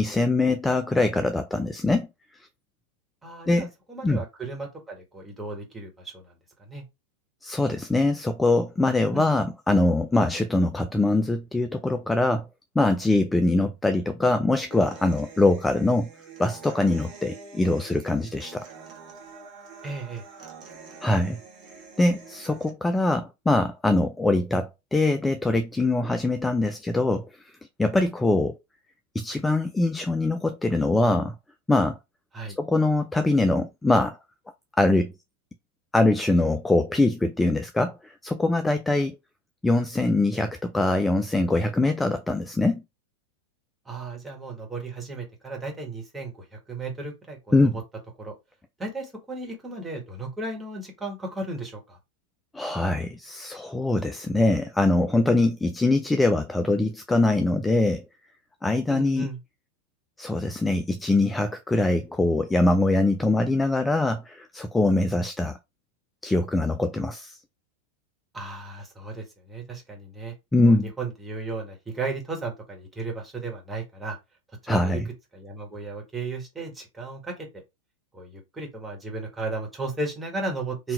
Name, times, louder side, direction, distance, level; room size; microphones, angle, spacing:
voice 1, 0.0-2.1 3.5-3.7 4.0-4.2 7.4-12.5 12.8-16.1 16.4-18.7 21.0-21.4 22.0-27.5 27.8-28.6 29.1-31.3 31.7-32.0 32.6-34.2 34.8-35.1 35.9-39.2 39.6-42.8 47.5-47.8 52.5-58.0 58.6-59.3 60.2-65.6 66.2-67.4 70.5-70.9 74.7-75.1, left 2 dB, 10° left, 0.4 m, -23 dB
voice 2, 3.2-6.3 6.6-6.8 9.1-9.5 19.8-20.2 32.3-32.5 43.9-47.7 48.2-48.3 48.8-52.0 58.9-59.4 68.3-70.3 70.7-74.2 74.6-75.0 75.3-77.3 78.1-80.9, right 3 dB, 10° right, 1.8 m, -35 dB
Human voice / Acoustic guitar, 14.7-22.7, right 5 dB, 40° right, 1.4 m, -46 dB
3.8 x 2.8 x 3.5 m
figure-of-eight pair, 90°, 0 cm